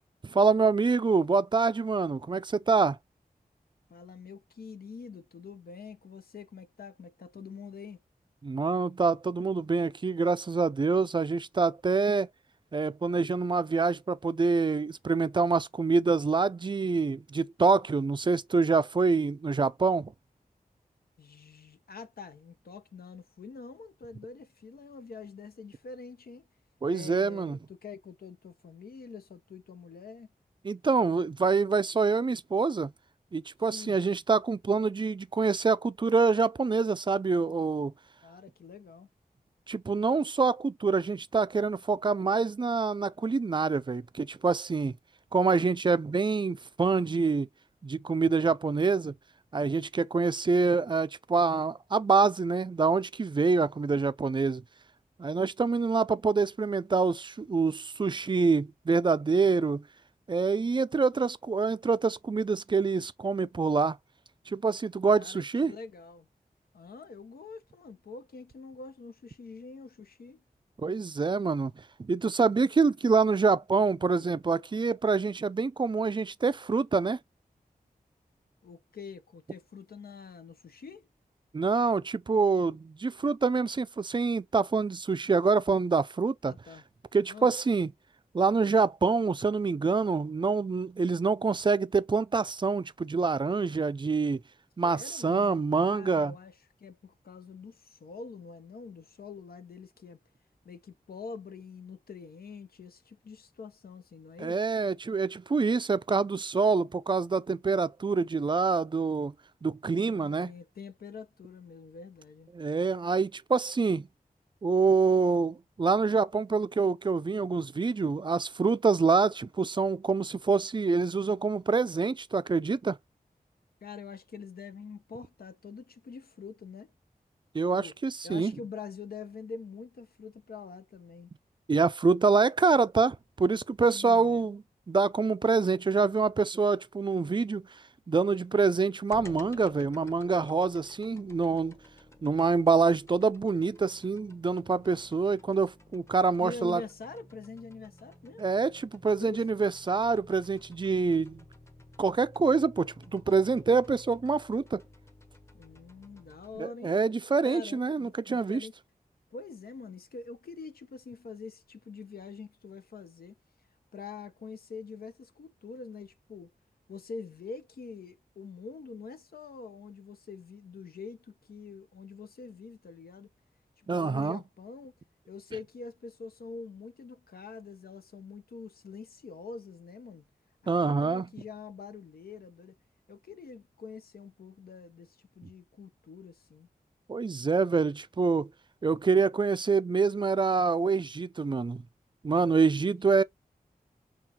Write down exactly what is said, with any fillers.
Fala, meu amigo. Boa tarde, mano. Como é que você tá? Fala, meu querido, tudo bem com você? Como é que tá? Como é que tá todo mundo aí? Mano, tá todo mundo bem aqui, graças a Deus. A gente tá até é, planejando uma viagem para poder experimentar umas comidas lá de, de Tóquio. Não sei se tu já foi no Japão. J- Ah, tá, em Tóquio? Não, não fui não, mano. Tu é doido, é fila, é uma viagem dessa é diferente, hein? Pois é, É, mano. tu quer ir com toda a tua família, só tu e tua mulher? Então, vai, vai só eu e minha esposa. E, tipo assim, a Hum, gente tá com plano de, de conhecer a cultura japonesa, sabe? O, cara, que legal. Tipo, não só a cultura, a gente tá querendo focar mais na, na culinária, velho. Porque, tipo assim, como a gente é bem fã de, de comida japonesa, a gente quer conhecer, ah, tipo, a, a base, né? Da onde que veio a comida japonesa. Aí nós estamos indo lá para poder experimentar os, su- o sushi verdadeiro, é, e entre outras, co- entre outras comidas que eles comem por lá. Tipo assim, tu gosta de Cara, que sushi? legal. Ah, eu gosto, mano. Pô, quem é que não gosta do sushizinho, sushi? Pois é, mano. E tu sabia que, que lá no Japão, por exemplo, aqui pra gente é bem comum a gente ter fruta, né? O quê? Co- Ter fruta na, no sushi? Não, tipo, de fruta mesmo, sem, sem tá falando de sushi, agora falando da fruta, Ah, tá. porque, tipo Ah, assim, lá no Japão, se eu não me engano, não, eles não conseguem ter plantação, tipo, de laranja, de sério? Mas, maçã, ah, eu manga. acho que é por causa do solo, não é não? Do solo lá deles que é meio que pobre em nutriente, esse tipo de situação, assim, não é isso? É, ti- é tipo isso, é por causa do solo, por causa da temperatura de lá, do, do clima, Ah, né? tem temperatura mesmo, verdade. É, aí, tipo assim, o... lá no Japão, pelo que eu, que eu vi em alguns vídeos, as frutas lá, tipo, são como se fosse, eles usam como presente, tu acredita? Cara, eu acho que eles devem importar todo tipo de fruta, né? Eu acho Tipo, que eu acho que o sim. Brasil deve vender muita fruta pra lá também. E a fruta lá é cara, tá? Por isso que o Hum, é. pessoal dá como presente. Eu já vi uma pessoa, tipo, num vídeo, dando de presente uma manga, velho, uma manga rosa, assim, no, numa embalagem toda bonita, assim, dando pra pessoa. E quando eu- o cara De mostra lá. aniversário? Presente de aniversário mesmo? É, tipo, presente de aniversário, presente de qualquer coisa, pô. Tipo, tu presenteia a pessoa com uma fruta. Hum, da hora, hein? É, é diferente, Cara, né? Nunca tinha diferente. visto. Pois é, mano, isso que eu, eu queria, tipo assim, fazer esse tipo de viagem que tu vai fazer pra conhecer diversas culturas, né? Tipo, você vê que o mundo não é só onde você vive, do jeito que onde você vive, tá ligado? Tipo, lá no Aham. Japão, eu sei que as pessoas são muito educadas, elas são muito silenciosas, né, mano? Aqui não, Aham. aqui já é uma barulheira, doida. Eu queria conhecer um pouco da- desse tipo de cultura, assim. Pois é, velho. Tipo, eu queria conhecer mesmo era o Egito, mano. Mano, o Egito é,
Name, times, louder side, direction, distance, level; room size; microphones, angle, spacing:
voice 1, 0.2-3.0 8.4-12.3 12.7-20.1 26.8-27.6 30.6-32.9 33.3-37.9 39.7-45.0 45.3-47.5 47.8-49.1 49.5-54.6 55.2-59.8 60.3-64.0 64.5-65.7 70.8-71.7 72.0-77.2 81.5-86.5 87.1-87.9 88.3-94.4 94.8-96.3 104.4-109.3 109.6-110.5 112.5-114.1 114.6-123.0 127.5-128.5 131.7-137.6 138.1-141.8 142.2-146.8 148.4-151.4 152.0-154.8 156.6-158.6 173.9-174.4 180.7-181.3 187.1-188.5 188.8-191.8 192.2-193.2, right 4 dB, 30° right, 0.3 m, -26 dB
voice 2, 3.9-8.0 21.2-26.5 26.9-30.3 33.7-34.0 38.2-39.1 65.2-66.3 66.7-70.4 78.6-81.1 86.4-86.8 87.3-87.5 94.8-100.2 100.6-104.7 110.0-112.5 123.8-126.9 127.7-127.9 128.2-131.3 133.9-134.5 146.4-148.4 149.2-149.4 155.5-156.9 157.4-158.7 159.3-163.4 163.9-166.5 166.9-173.3 173.9-174.9 175.3-180.2 180.6-182.7 183.1-186.7 192.8-192.9, left 5 dB, 80° left, 0.6 m, -45 dB
sound 1, 139.1-156.6, left 1 dB, 15° left, 0.9 m, -54 dB
5.6 x 2.4 x 2.8 m
wide cardioid pair, 60°, 16 cm